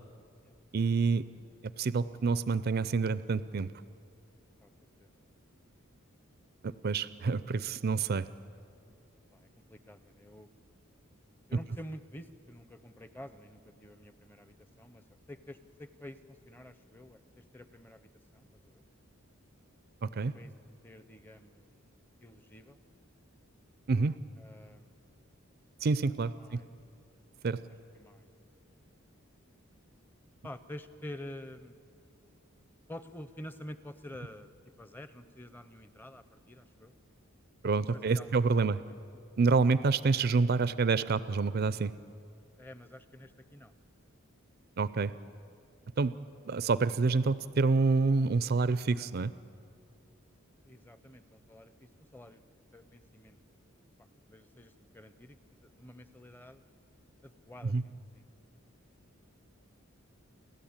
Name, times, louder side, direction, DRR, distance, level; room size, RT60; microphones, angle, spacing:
voice 1, 0.7-1.2 1.8-3.7 6.6-8.3 20.0-20.3 23.9-24.2 25.8-26.6 27.4-27.6 37.6-38.8 39.4-41.9 44.8-45.1 46.0-46.1 46.4-49.3 57.6-57.8, right 4 dB, 45° right, 15 dB, 0.4 m, -27 dB
voice 2, 9.3-10.5 11.5-18.8 20.3-20.5 20.8-21.7 22.2-22.8 24.4-25.2 26.4-26.6 28.0-28.3 30.4-31.8 32.9-34.5 34.8-36.9 37.8-38.7 42.6-43.7 50.6-52.4 52.7-53.4 54.3-55.4 55.6-56.6 57.2-58.2, left 1 dB, 10° left, 12 dB, 0.7 m, -49 dB
30.0 x 12.5 x 8.8 m, 2.5 s
head